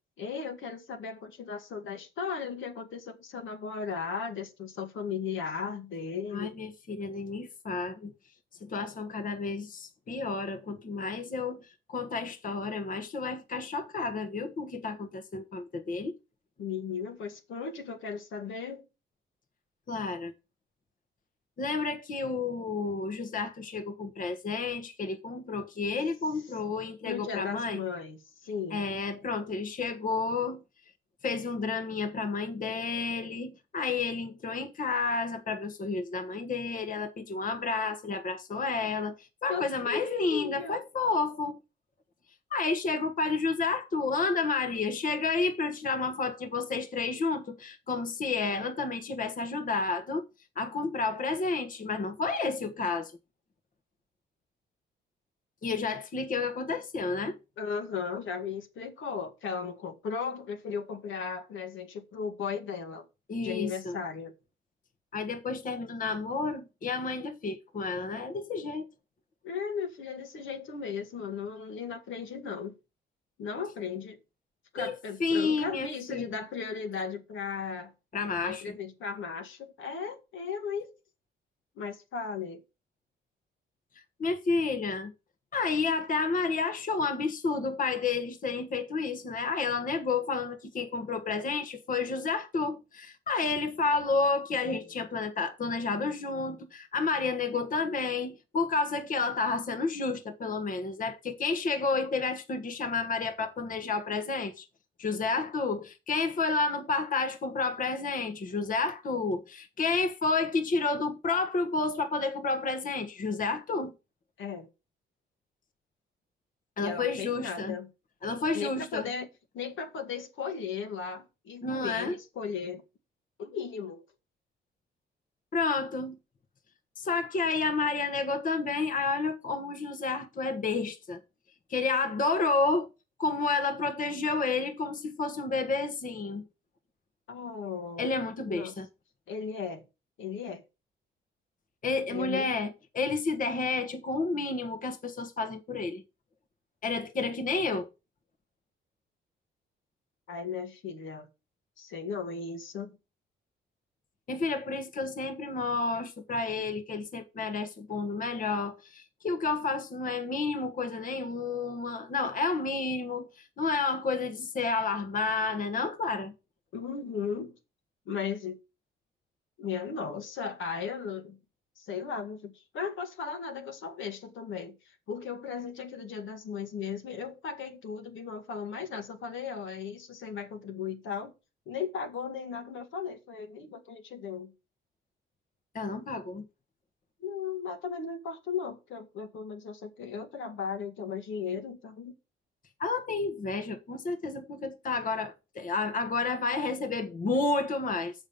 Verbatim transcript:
Ei, eu quero saber a continuação da história, do que aconteceu com seu namorado, a situação familiar Ai, dele. minha filha, nem me fale. A situação cada vez piora. Quanto mais eu contar a história, mais tu vai ficar chocada, viu, com o que tá acontecendo com a vida dele. Menina, pois conte que eu quero saber. Claro. Lembra que o José Arthur chegou com um presente que ele comprou, que ele comprou e No entregou Dia para a das mãe? Mães, sim. É, pronto, ele chegou, fez um draminha para a mãe dele, aí ele entrou em casa para ver o sorriso da mãe dele, ela pediu um abraço, ele abraçou ela, foi a coisa mais linda, Fofinha. foi fofo. Aí chega o pai do José Arthur, anda Maria, chega aí para eu tirar uma foto de vocês três juntos, como se ela também tivesse ajudado a comprar o presente, mas não foi esse o caso. E eu já te expliquei o que aconteceu, né? Aham, já me explicou que ela não comprou, que preferiu comprar presente pro boy dela, de Isso. aniversário. Aí depois termina o namoro e a mãe ainda fica com ela, né? Desse jeito. É, minha filha, é desse jeito mesmo, eu não, e não aprende não. Não aprende. Fica, eu eu Enfim, nunca minha vi isso de filha. dar prioridade para Pra macho. presente para macho. É, é ruim. Mas fale. Minha filha. Aí até a Maria achou um absurdo o pai deles terem feito isso, né? Aí ela negou, falando que quem comprou o presente foi o José Arthur. Aí ele falou que a gente tinha planeta- planejado junto. A Maria negou também, por causa que ela tava sendo justa, pelo menos, né? Porque quem chegou e teve a atitude de chamar a Maria para planejar o presente? José Arthur. Quem foi lá no Partage comprar o presente? José Arthur. Quem foi que tirou do próprio bolso para poder comprar o presente? José Arthur. É. E Ela ela não foi fez justa. nada. Ela foi Nem para justa, poder, nem para poder escolher lá e não ver, é? escolher o mínimo. Pronto. Só que aí a Maria negou também. Aí olha como o José Arthur é besta. Que ele adorou como ela protegeu ele como se fosse um bebezinho. Ele é Oh, muito besta. nossa. Ele é, ele é. E- Ele é muito. mulher, ele se derrete com o mínimo que as pessoas fazem por ele. Era, era que nem eu. Ai, minha filha, sei não, isso. Minha filha, é por isso que eu sempre mostro pra ele que ele sempre merece o bom do melhor, que o que eu faço não é mínimo coisa nenhuma, não, é o mínimo, não é uma coisa de ser alarmar, né, não, Clara? Uhum. Mas, minha nossa, ai, eu não, sei lá, não mas não posso falar nada que eu sou besta também. Porque o presente aqui do Dia das Mães mesmo, eu paguei tudo, minha irmã não falou mais nada, só falei, ó, é isso, você vai contribuir e tal. Nem pagou, nem nada, como eu falei, foi a minha irmã que a gente deu. Ela não pagou. Não, mas também não importa não, porque eu, eu, pelo menos eu sei que eu trabalho, eu tenho mais dinheiro, então. Ela tem inveja, com certeza, porque tu tá agora, a- agora vai receber muito mais.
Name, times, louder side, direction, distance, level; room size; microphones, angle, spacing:
voice 1, 0.2-6.5 16.6-18.8 27.1-28.8 39.5-40.8 57.6-63.1 63.4-64.3 69.4-72.7 73.4-74.2 74.7-77.9 78.4-80.9 81.8-82.6 114.4-114.7 116.8-117.9 118.5-119.3 119.5-122.8 123.4-124.0 137.3-138.1 138.5-138.7 139.3-139.8 140.2-140.6 142.1-142.5 150.3-151.3 151.8-152.9 166.7-167.5 168.1-168.6 169.6-171.4 171.8-174.8 175.1-181.3 181.7-184.5 187.2-192.1, left 6 dB, 75° left, 1.8 m, -36 dB
voice 2, 6.3-8.1 8.6-16.2 19.9-20.3 21.6-27.8 28.7-30.6 31.2-41.6 42.5-50.2 50.6-53.1 55.6-57.4 63.3-64.0 65.1-68.9 74.8-76.4 78.1-78.7 84.2-85.1 85.5-104.6 105.0-113.9 116.8-117.8 118.2-119.1 121.6-122.2 125.5-126.2 127.0-131.2 131.7-132.9 133.2-136.4 138.0-138.9 141.8-146.0 146.8-147.9 154.3-166.3 185.7-186.4 192.8-198.1, left 4 dB, 45° left, 1.3 m, -30 dB
7.2 x 5.3 x 7.0 m
cardioid pair, 90°, 20 cm